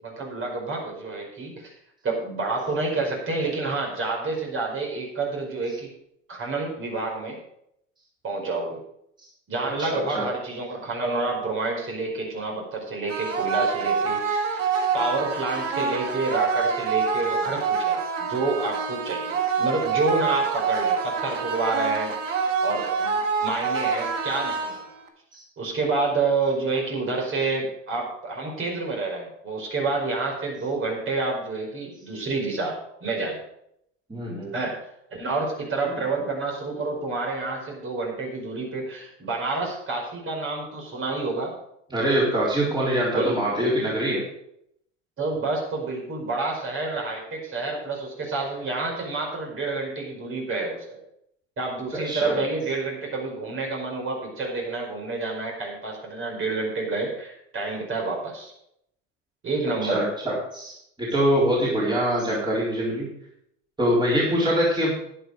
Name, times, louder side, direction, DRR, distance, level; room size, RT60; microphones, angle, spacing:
voice 1, 0.0-1.7 2.0-5.9 6.3-7.4 8.2-8.8 9.5-14.7 14.9-18.0 18.3-22.1 22.6-24.8 25.6-32.7 33.0-33.4 34.5-34.8 35.1-41.5 43.1-43.4 45.2-51.0 51.6-58.5 59.4-60.0, right 3 dB, 35° right, -1 dB, 5.0 m, -28 dB
voice 2, 9.8-10.3 25.3-25.4 34.1-34.5 41.9-44.2 51.9-52.4 59.9-63.1 63.8-64.9, equal, 10° right, -6 dB, 4.0 m, -24 dB
sound 1, 13.1-25.1, right 5 dB, 90° right, 1.5 m, -26 dB
11.0 x 9.9 x 4.8 m, 0.75 s
hypercardioid pair, 85°, 37 cm